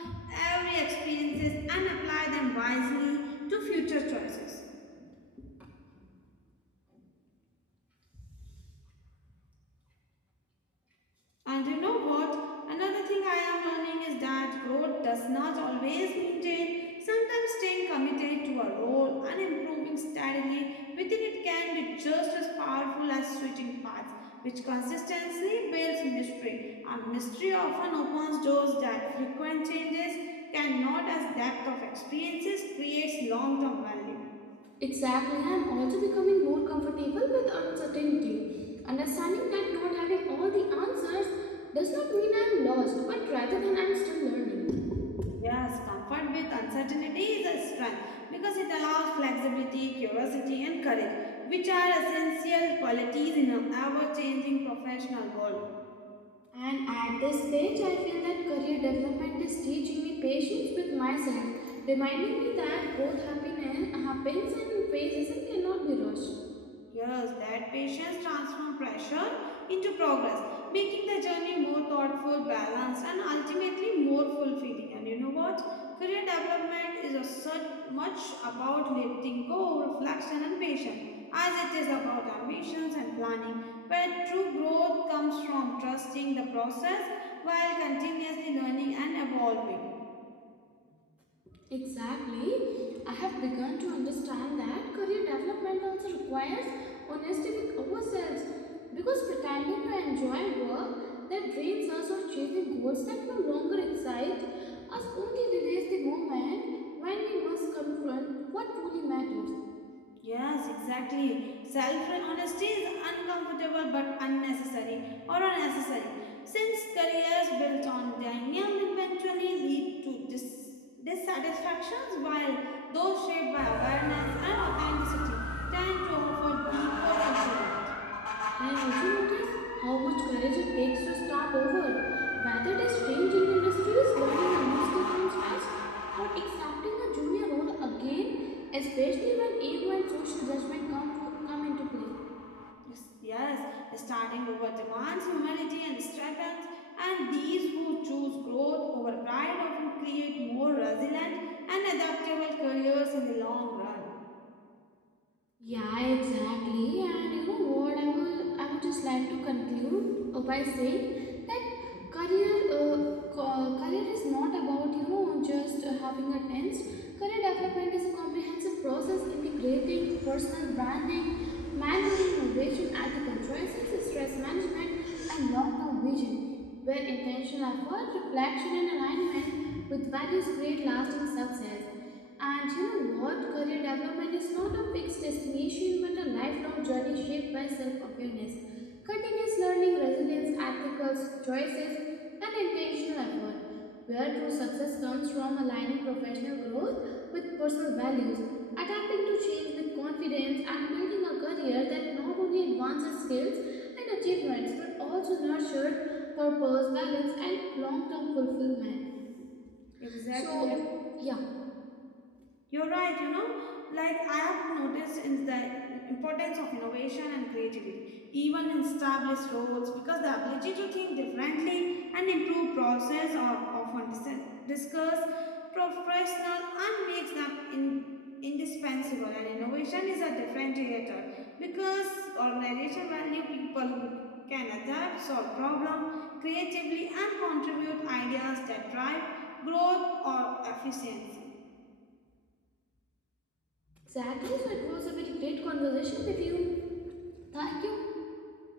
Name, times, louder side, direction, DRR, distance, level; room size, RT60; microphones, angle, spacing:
voice 1, 0.0-4.6 11.4-24.1 24.4-30.2 30.5-34.3 45.4-51.1 51.5-55.6 57.0-57.1 66.9-70.4 70.7-75.6 76.0-81.0 81.3-83.6 83.9-87.1 87.4-89.8 110.2-120.5 121.0-122.6 122.9-125.4 125.7-127.8 142.9-154.1 210.0-210.8 212.7-228.0 228.4-231.3 231.6-234.2 234.5-236.1 236.4-239.3 239.6-241.5, left 2 dB, 50° left, 2 dB, 1.1 m, -31 dB
voice 2, 34.8-45.3 56.5-66.3 91.7-98.4 98.9-106.6 107.0-109.5 128.6-129.5 129.8-135.7 136.1-142.2 155.6-176.4 176.8-181.8 182.4-188.5 189.0-191.9 192.4-193.6 194.1-198.4 198.8-209.0 210.0-211.4 244.1-246.7 247.5-247.9, equal, 5° right, -4 dB, 2.3 m, -31 dB
sound 1, 123.6-142.7, left 3 dB, 80° left, 1.4 m, -36 dB
sound 2, 169.0-175.4, left 1 dB, 35° left, 1.6 m, -47 dB
15.5 x 6.7 x 8.0 m, 2.2 s
head